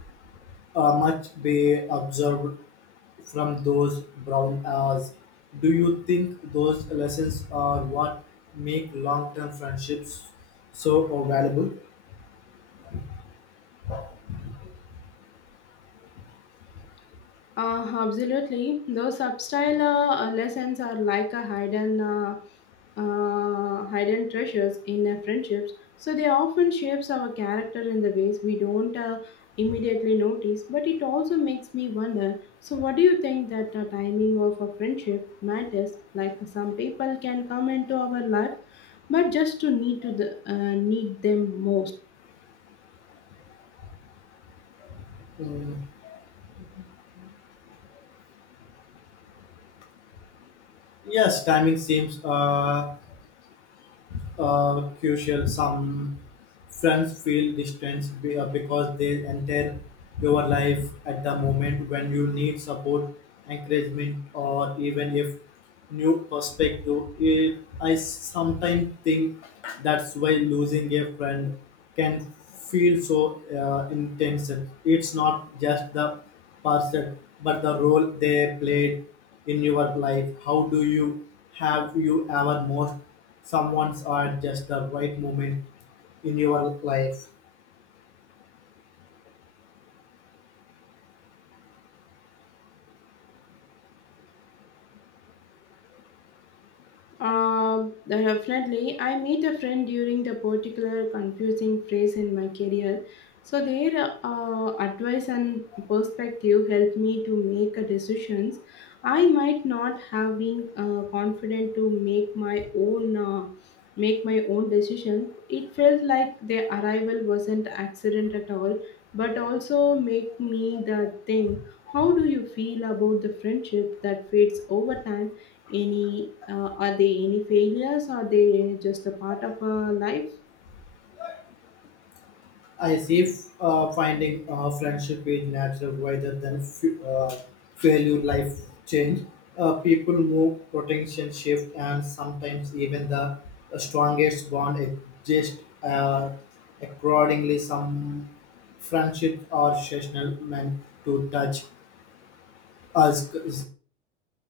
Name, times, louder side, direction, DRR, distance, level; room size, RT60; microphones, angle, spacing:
voice 1, 0.7-2.5 3.3-4.0 4.3-5.1 5.5-8.1 8.5-10.0 10.8-11.7 12.9-13.0 13.9-14.4 45.4-45.8 46.0-46.1 51.1-52.9 54.4-56.1 56.8-59.7 60.2-63.0 63.5-65.3 65.9-67.5 67.8-69.3 69.6-71.5 72.0-72.2 72.7-76.1 76.6-77.1 77.4-79.0 79.5-81.1 81.5-82.9 83.5-85.5 86.2-87.1 105.7-105.8 131.2-131.4 132.8-137.4 137.8-138.5 138.9-139.2 139.6-143.3 143.7-144.9 145.3-145.5 145.8-146.3 146.8-148.2 148.9-150.7 151.1-151.6 152.9-153.6, left 6 dB, 70° left, 4 dB, 1.2 m, -25 dB
voice 2, 17.6-22.4 23.0-25.6 26.0-29.2 29.6-32.3 32.7-35.9 36.1-38.5 38.8-41.9 97.2-103.2 103.5-105.6 105.9-113.5 114.0-118.8 119.1-121.6 121.9-125.3 125.7-130.2, left 7 dB, 30° left, 5 dB, 1.6 m, -25 dB
12.0 x 5.2 x 2.5 m, 0.38 s
figure-of-eight pair, 90°, 36 cm